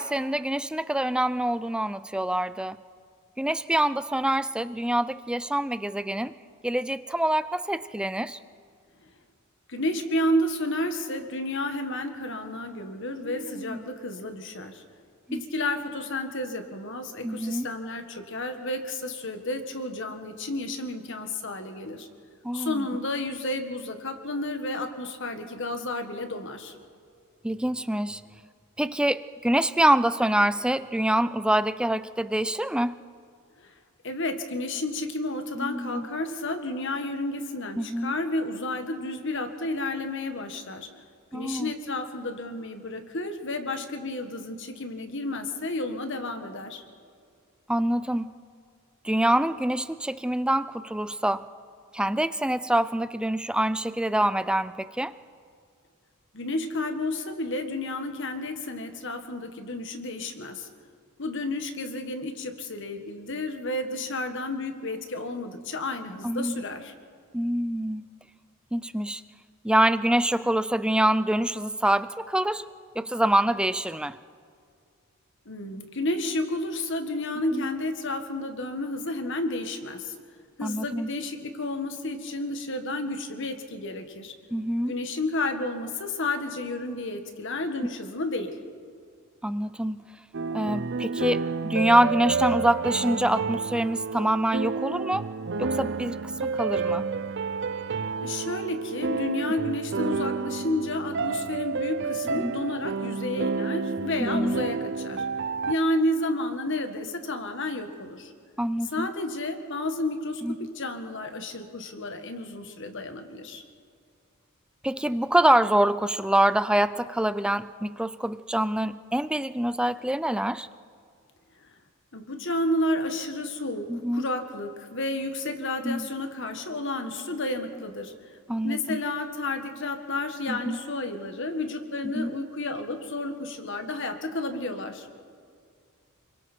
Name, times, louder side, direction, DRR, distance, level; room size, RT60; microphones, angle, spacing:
voice 1, 0.0-2.8 3.4-6.3 6.6-8.4 13.2-13.8 15.3-15.4 17.2-17.7 22.4-22.9 27.4-28.2 28.8-32.9 35.6-36.1 37.8-38.2 41.3-41.7 47.7-48.3 49.0-51.5 51.9-55.1 66.2-66.6 67.3-68.0 68.7-69.2 69.6-72.6 73.0-74.2 77.5-77.7 80.6-81.1 84.5-84.9 89.4-90.0 90.5-95.3 95.6-97.0 102.3-102.5 104.2-104.5 108.6-109.1 110.4-110.6 114.8-120.7 123.9-124.3 125.8-126.1 128.5-129.0 130.5-130.8 132.1-132.3, right 1 dB, 5° right, 14 dB, 0.4 m, -25 dB
voice 2, 9.7-14.8 15.3-22.1 22.5-26.7 33.6-33.7 34.0-40.9 41.3-46.8 56.3-60.7 61.2-66.9 75.5-80.1 80.6-84.3 84.9-88.6 98.2-105.2 105.7-108.3 108.9-113.6 122.1-128.4 128.6-135.1, left 2 dB, 60° left, 6 dB, 1.7 m, -31 dB
sound 1, 90.3-105.7, right 4 dB, 55° right, 0.5 m, -30 dB
29.5 x 22.5 x 4.5 m, 2.2 s
head